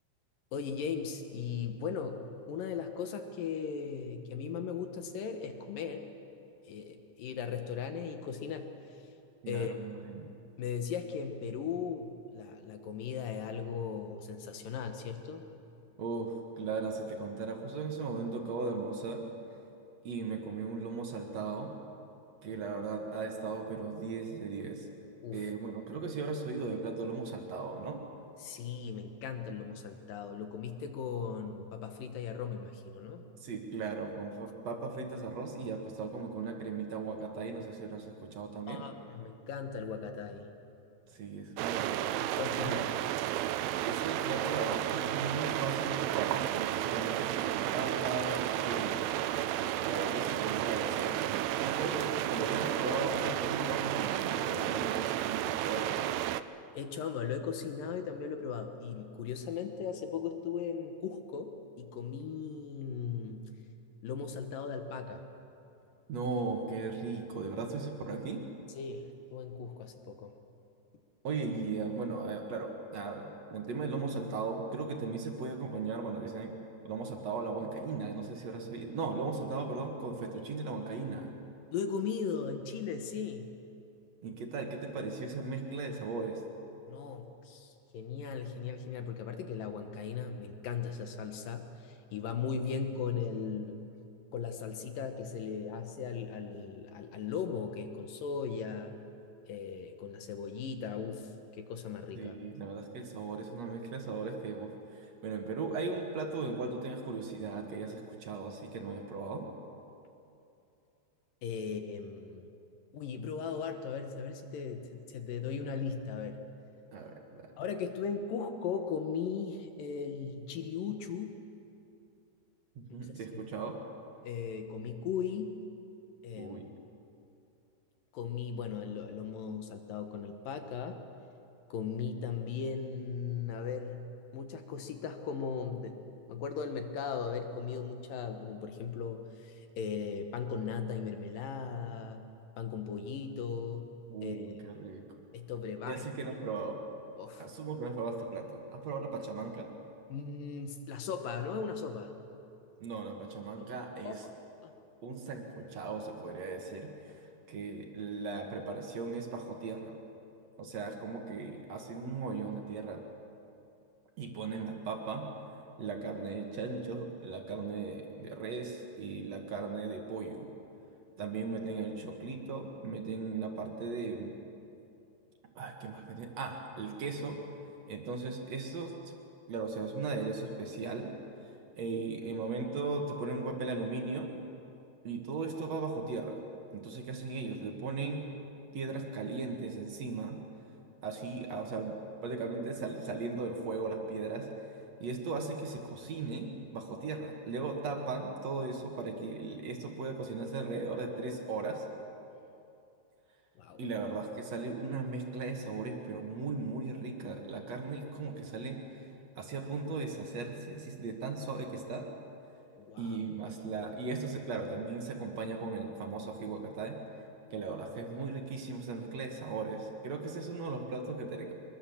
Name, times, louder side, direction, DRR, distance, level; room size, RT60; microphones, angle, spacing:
voice 1, 0.5-2.2 2.5-6.1 6.7-9.0 9.5-9.7 10.6-15.5 25.2-25.5 28.4-33.2 38.7-40.5 42.2-42.9 56.7-63.5 64.0-65.2 68.7-70.3 81.7-83.5 86.9-93.8 94.3-99.0 99.5-102.4 111.4-112.4 112.9-116.4 117.6-121.4 123.3-123.4 124.2-125.6 126.2-126.6 128.1-131.0 131.7-142.3 142.6-144.4 145.3-146.1 147.2-147.5 150.1-152.1 154.0-154.3 154.6-154.7 203.6-203.8 212.8-213.2, left 6 dB, 70° left, 6 dB, 2.2 m, -38 dB
voice 2, 9.4-10.3 16.0-19.3 20.0-21.7 22.4-24.9 25.3-28.0 33.4-38.9 41.1-42.8 43.8-49.1 49.8-56.0 66.1-68.4 71.2-76.6 76.8-81.3 84.2-86.4 102.2-109.5 116.9-117.5 122.8-123.8 126.4-126.7 144.1-145.0 145.8-146.9 147.4-149.7 152.8-154.2 155.0-160.0 160.6-163.0 164.2-165.3 165.8-170.5 171.2-174.3 175.6-177.4 177.9-179.1 179.5-181.2 181.4-184.3 185.0-186.4 186.7-188.2 188.7-190.4 191.0-194.5 195.0-201.8 203.8-209.1 209.4-212.1 213.0-217.0 217.5-221.5, right 4 dB, 55° right, 3 dB, 1.9 m, -37 dB
sound 1, 41.6-56.4, right 13 dB, 85° right, 2.3 m, -32 dB
24.5 x 21.0 x 7.2 m, 2.7 s
omnidirectional pair, 5.3 m